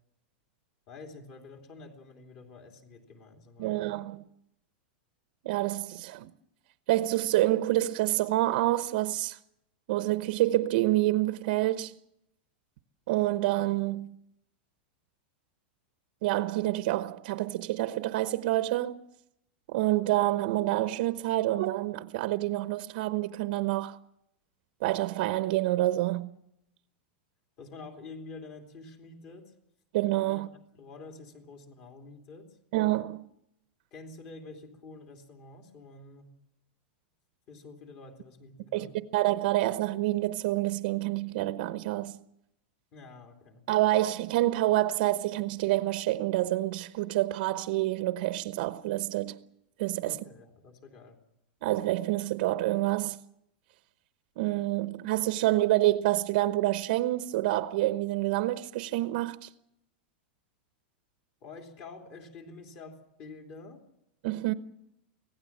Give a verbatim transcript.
Weiß nicht, weil vielleicht schon nett, wenn man irgendwie davor essen geht gemeinsam. Oder? Ja. Ja, das ist. Vielleicht suchst du irgendein cooles Restaurant aus, was, wo es eine Küche gibt, die irgendwie jedem gefällt. Und dann, ja, und die natürlich auch Kapazität hat für dreißig Leute. Und dann hat man da eine schöne Zeit und dann für alle, die noch Lust haben, die können dann noch weiter feiern gehen oder so. Dass man auch irgendwie halt einen Tisch mietet, Genau. oder sich so einen großen Raum mietet. Ja. Kennst du da irgendwelche coolen Restaurants, wo man für so viele Leute was mieten Ich kann? bin leider gerade erst nach Wien gezogen, deswegen kenne ich mich leider gar nicht aus. Ja, okay. Aber ich kenne ein paar Websites, die kann ich dir gleich mal schicken. Da sind gute Party-Locations aufgelistet fürs Essen. Okay, ja, das wäre geil. Also vielleicht findest du dort irgendwas. Hm, Hast du schon überlegt, was du deinem Bruder schenkst oder ob ihr irgendwie so ein gesammeltes Geschenk macht? Oh, ich glaube, er steht nämlich sehr auf Bilder. Mhm.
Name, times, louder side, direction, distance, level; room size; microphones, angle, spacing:
voice 1, 0.9-3.8 27.6-29.5 30.2-32.6 33.9-36.3 37.5-39.0 42.9-43.6 50.0-51.2 61.4-63.9, left 3 dB, 35° left, 3.1 m, -48 dB
voice 2, 3.6-4.2 5.4-6.3 6.9-9.4 9.9-12.0 13.1-14.2 16.2-19.0 19.7-24.0 24.8-26.3 29.9-30.5 32.7-33.3 38.7-42.2 43.7-49.4 49.8-50.2 51.6-53.2 54.4-59.5 64.2-64.5, right 16 dB, 55° right, 1.0 m, -27 dB
25.5 x 17.0 x 7.4 m
supercardioid pair, 160°, 6 cm